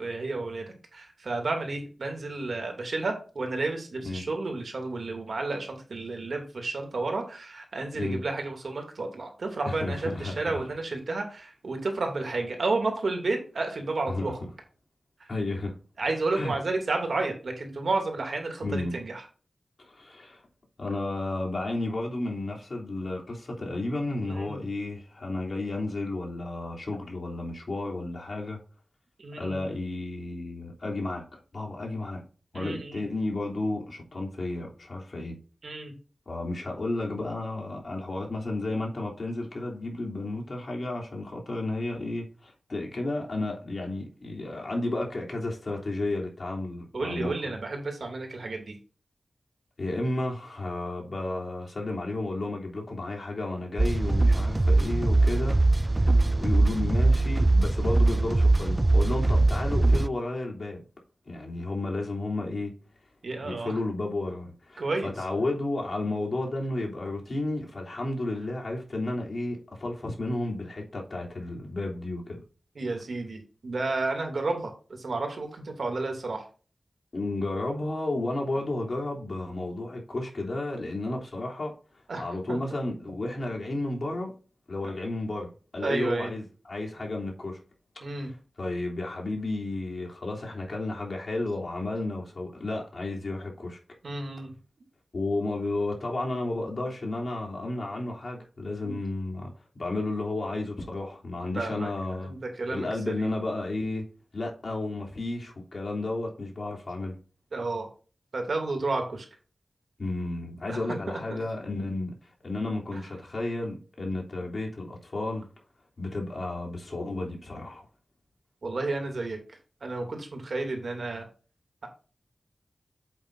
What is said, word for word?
هي واولادك. فبعمل ايه؟ بنزل آه، بشيلها وانا لابس لبس امم الشغل واللي شنط واللي ومعلق شنطه اللاب في الشنطه ورا، انزل اجيب امم لها حاجه من السوبر ماركت واطلع، تفرح بقى ان انا شفت الشارع وان انا شلتها، وتفرح بالحاجه. اول ما ادخل البيت اقفل الباب على طول واخرج. ايوه. عايز اقول لك ومع ذلك ساعات بتعيط، لكن في معظم الاحيان الخطه دي امم بتنجح. انا بعاني برضو من نفس القصة تقريبا، ان هو مم. ايه، انا جاي انزل ولا شغل ولا مشوار ولا حاجة، مم. الاقي اجي معاك بابا اجي معاك، والاقي مم. التاني برضو شبطان فيا مش عارف ايه. مم. فمش هقول لك بقى على الحوارات، مثلا زي ما انت ما بتنزل كده تجيب للبنوتة حاجة عشان خاطر ان هي ايه ت- كده، انا يعني عندي بقى ك- كذا استراتيجية للتعامل مع قول لي قول لي، انا الموقف. بحب اسمع منك الحاجات دي. يا اما آه، بسلم عليهم واقول لهم اجيب لكم معايا حاجة وانا جاي ومش عارفة ايه وكده، ويقولوا لي ماشي، بس برضه بيفضلوا شغالين، اقول لهم طب تعالوا اقفلوا ورايا الباب، يعني هم لازم هم ايه يا يقفلوا اه الباب ورايا. كويس. فتعودوا على الموضوع ده انه يبقى روتيني، فالحمد لله عرفت ان انا ايه افلفص منهم بالحتة بتاعت الباب دي وكده. يا سيدي، ده انا هجربها بس ما اعرفش ممكن تنفع ولا لا الصراحه. نجربها، وانا برضه هجرب موضوع الكشك ده، لان انا بصراحة على طول مثلا واحنا راجعين من بره، لو راجعين من بره الاقيه ايوه هو ايوه. عايز عايز حاجة من الكشك. امم طيب يا حبيبي خلاص احنا كلنا حاجة حلوة وعملنا وسو، لا عايز يروح الكشك. امم وما ب... طبعا انا ما بقدرش ان انا امنع عنه حاجة، لازم بعمله اللي هو عايزه بصراحة، ما عنديش فاهمك، انا ده كلامك القلب ان انا سليم. بقى ايه لا ومفيش والكلام دوت، مش بعرف اعمله. اه، فتاخده وتروح على الكشك. امم عايز اقول لك على حاجة، ان ان انا ما كنتش اتخيل ان تربية الاطفال بتبقى بالصعوبة دي بصراحة. والله انا زيك، انا ما كنتش متخيل ان انا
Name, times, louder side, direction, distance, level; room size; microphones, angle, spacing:
voice 1, 0.0-14.4 16.0-19.2 24.2-24.6 29.2-29.7 32.5-33.0 35.6-35.9 46.9-48.8 63.2-63.8 64.8-65.1 72.8-76.5 82.1-82.6 85.8-86.3 88.0-88.3 94.0-94.5 98.8-99.0 101.5-101.9 102.2-103.3 107.5-107.9 108.3-109.3 110.7-110.8 112.9-113.0 118.6-121.2, right 3 dB, 75° right, 2.6 m, -31 dB
voice 2, 9.6-10.6 14.1-14.3 15.3-15.8 16.3-16.5 18.6-18.9 19.8-20.4 20.8-28.6 29.3-32.2 32.5-35.3 36.3-47.4 49.8-55.6 56.0-60.8 61.2-62.7 63.4-72.4 77.1-81.7 82.2-84.4 84.7-87.6 88.2-93.8 95.1-102.3 102.7-104.1 104.3-107.2 110.0-112.1 112.4-115.5 116.0-117.8, left 2 dB, 60° left, 3.2 m, -32 dB
sound 1, 53.8-60.1, right 2 dB, 25° right, 0.3 m, -22 dB
8.7 x 8.0 x 2.7 m
wide cardioid pair, 95°, 0 cm